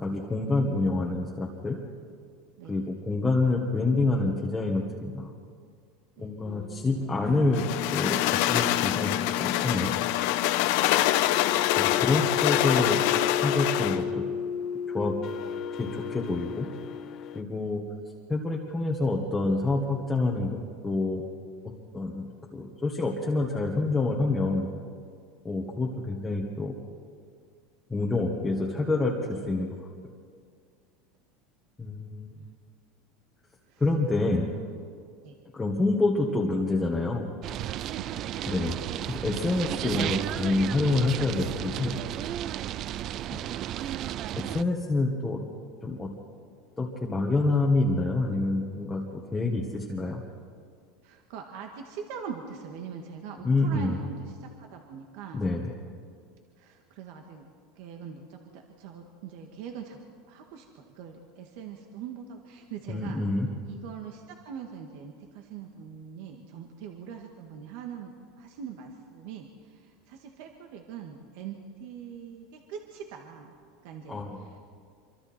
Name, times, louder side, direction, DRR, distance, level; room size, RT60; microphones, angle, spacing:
voice 1, 0.0-1.8 2.7-5.3 6.2-9.9 11.8-13.0 13.4-14.2 14.9-15.1 15.8-16.7 17.3-17.8 18.3-20.6 20.8-21.2 21.9-24.7 25.4-26.7 27.9-29.7 31.8-32.3 33.8-34.5 35.5-37.2 38.5-38.7 39.1-42.0 43.3-43.4 44.4-45.4 45.8-46.1 46.8-50.2 53.4-54.0 55.3-55.6 62.9-63.5 74.1-74.6, left 2 dB, 10° left, -2 dB, 1.7 m, -27 dB
voice 2, 2.6-2.9 6.2-6.3 10.8-11.0 25.5-25.6 32.3-32.5 33.7-33.8 34.2-34.4 35.2-35.4 37.9-38.3 51.0-55.4 56.6-57.5 57.8-60.0 60.3-63.2 63.6-68.1 68.4-73.5 73.8-74.6, right 7 dB, 60° right, 3 dB, 1.9 m, -42 dB
sound 1, 6.4-17.4, left 8 dB, 40° left, 0.8 m, -34 dB
sound 2, 7.5-14.0, left 14 dB, 65° left, 1.0 m, -25 dB
sound 3, 37.4-44.6, right 12 dB, 40° right, 0.4 m, -33 dB
26.5 x 25.0 x 4.4 m, 2.1 s
supercardioid pair, 155°, 0 cm